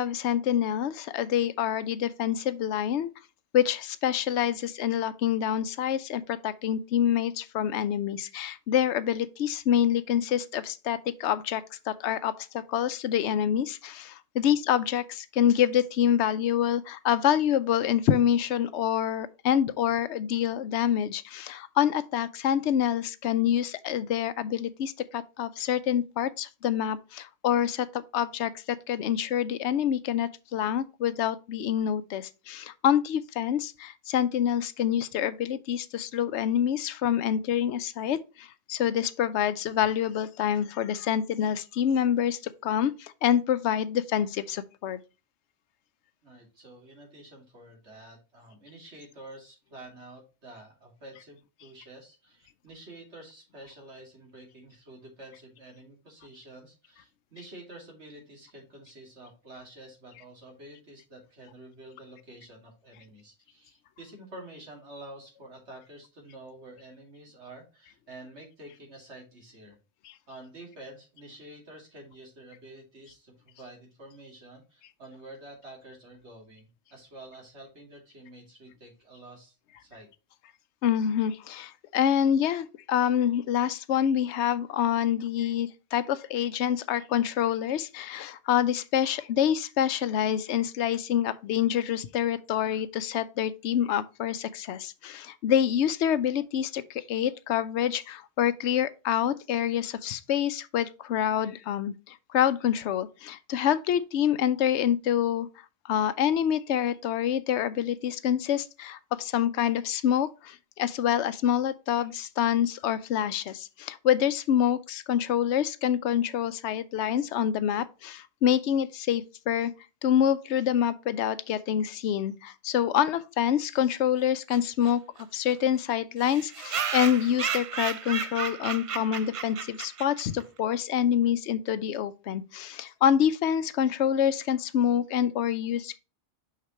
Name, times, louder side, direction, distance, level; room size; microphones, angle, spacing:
voice 1, 0.0-3.1 3.5-45.0 70.0-70.1 80.8-105.5 105.8-119.7 120.0-125.0 125.3-136.0, left 10 dB, 85° left, 0.9 m, -26 dB
voice 2, 46.2-69.8 70.3-80.1, right 1 dB, 90° right, 3.1 m, -48 dB
sound 1, 124.5-124.6 124.8-124.9 125.2-125.3 125.5-125.6 126.2-130.4, right 7 dB, 55° right, 0.3 m, -33 dB
6.6 x 5.8 x 3.0 m
omnidirectional pair, 1.1 m